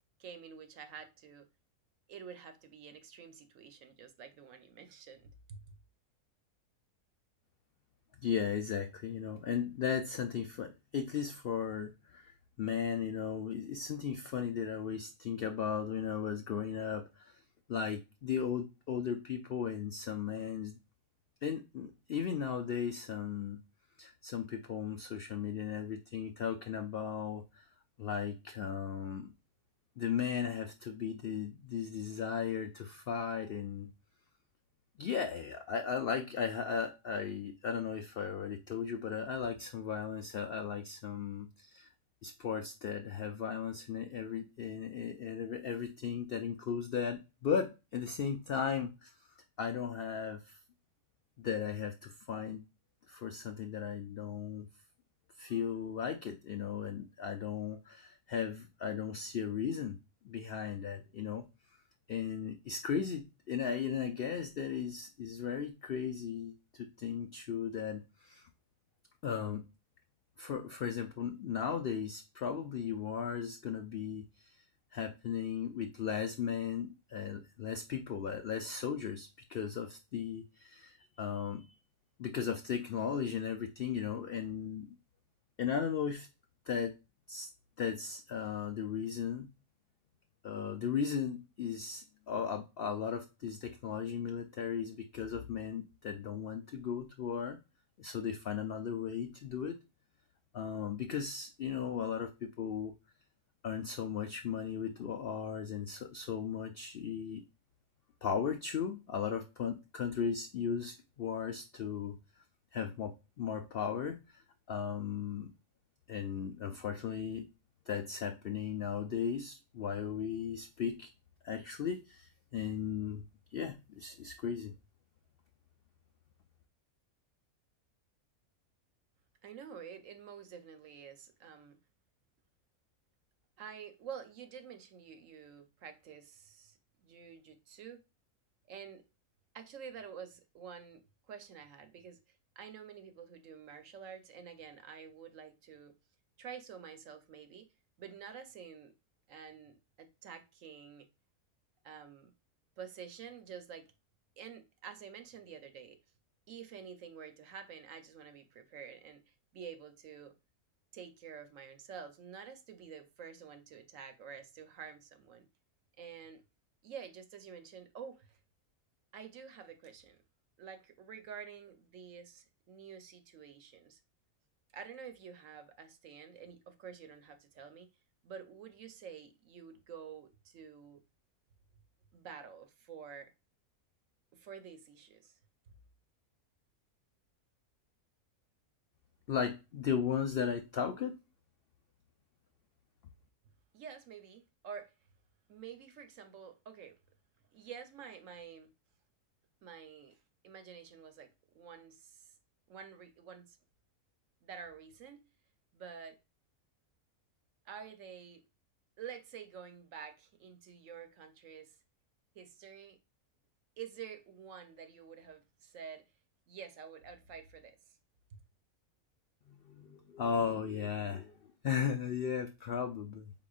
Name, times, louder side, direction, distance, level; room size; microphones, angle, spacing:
voice 1, 0.2-1.5 2.1-5.7 129.4-131.8 133.6-136.8 137.0-138.0 138.7-139.0 139.5-142.2 142.6-145.9 146.4-147.7 148.0-148.9 149.3-151.1 151.8-152.3 152.8-153.9 154.4-156.0 156.5-160.3 160.9-165.5 166.0-166.4 166.8-168.4 169.1-170.2 170.6-174.0 174.7-177.9 178.2-181.0 182.1-183.3 184.3-185.3 193.7-194.9 195.5-197.0 197.5-198.7 199.6-200.2 200.4-202.3 202.7-203.6 204.4-205.2 205.7-206.2 207.7-208.4 209.0-211.8 212.3-213.0 213.8-216.0 216.5-217.8, right 7 dB, 65° right, 1.0 m, -49 dB
voice 2, 8.2-12.3 12.6-17.4 17.7-20.8 21.4-23.6 24.0-27.7 28.0-29.3 30.0-33.9 35.0-41.9 42.2-50.6 51.4-52.7 53.1-54.7 55.4-60.0 60.2-61.4 62.1-68.5 69.2-69.7 70.4-74.6 74.9-81.8 82.2-85.0 85.6-86.3 86.7-86.9 87.3-87.5 87.8-89.5 90.4-97.6 98.0-99.8 100.5-102.9 103.6-107.4 108.2-112.2 112.7-114.4 114.7-115.5 116.1-117.5 117.9-121.1 121.4-123.2 123.5-124.7 189.3-191.2 219.5-223.3, left 7 dB, 80° left, 0.5 m, -36 dB
4.9 x 3.7 x 2.3 m
omnidirectional pair, 1.5 m